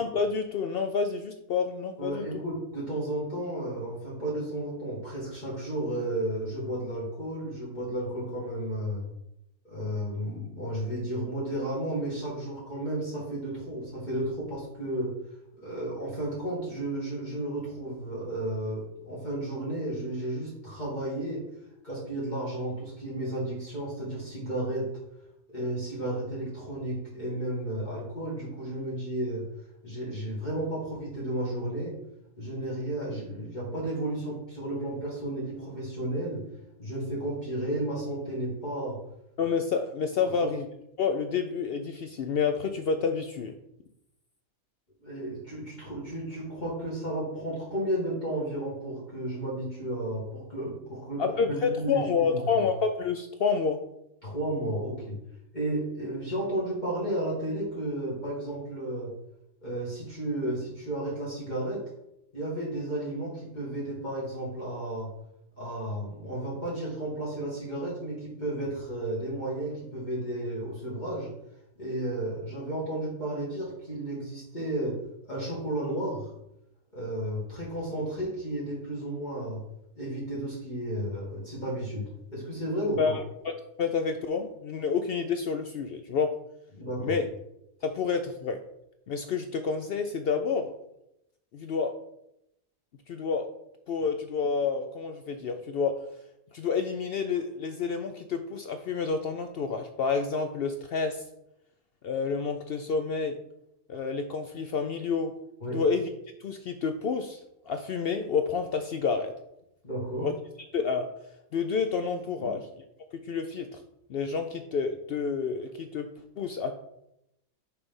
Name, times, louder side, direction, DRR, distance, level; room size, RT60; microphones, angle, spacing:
voice 1, 0.0-2.2 39.4-40.7 41.0-43.5 51.2-53.8 83.0-83.2 83.8-86.4 87.0-87.3 87.8-88.6 89.1-90.7 91.5-91.9 93.1-93.5 93.9-96.0 96.5-101.2 102.0-103.4 103.9-105.3 105.7-106.1 106.4-107.4 107.7-109.3 110.2-110.3 110.7-111.1 111.5-112.6 113.1-113.8 114.1-116.1 116.4-116.7, left 5 dB, 70° left, 7 dB, 0.5 m, -29 dB
voice 2, 2.0-9.1 9.7-15.2 15.6-21.4 21.8-24.9 25.5-29.5 29.8-32.0 32.4-36.4 36.8-39.0 40.2-40.5 45.0-52.7 54.2-55.2 55.5-59.1 59.6-61.9 62.3-65.1 65.6-71.3 71.8-75.0 75.3-76.3 76.9-79.6 80.0-83.1 86.8-87.2 105.6-105.8 109.8-110.3 112.4-112.6, right 1 dB, 30° left, -7 dB, 2.2 m, -33 dB
6.9 x 3.4 x 5.3 m, 0.80 s
omnidirectional pair, 1.5 m